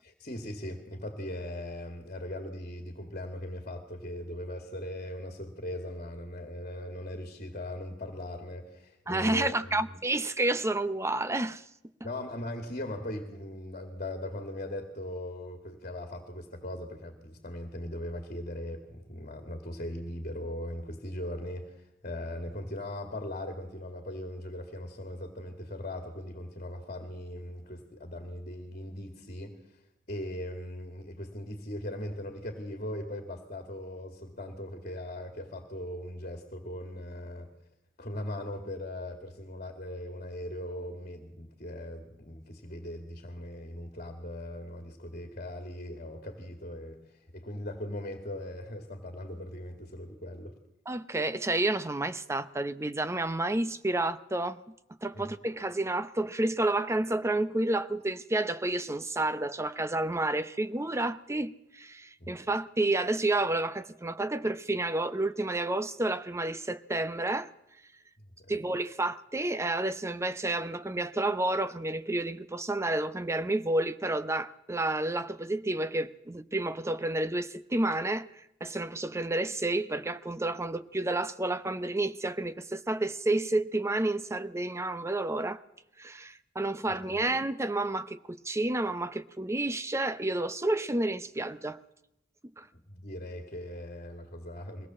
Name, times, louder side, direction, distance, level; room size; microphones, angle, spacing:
voice 1, 0.0-10.0 12.0-29.8 30.1-37.5 38.0-50.5 55.1-55.4 62.2-62.3 68.4-68.5 87.0-87.2 92.7-94.9, left 1 dB, 40° left, 2.1 m, -39 dB
voice 2, 9.1-11.6 50.9-54.6 55.0-67.5 68.5-85.6 86.0-91.8 92.6-92.7, right 2 dB, 15° right, 0.7 m, -30 dB
22.0 x 17.0 x 7.5 m
head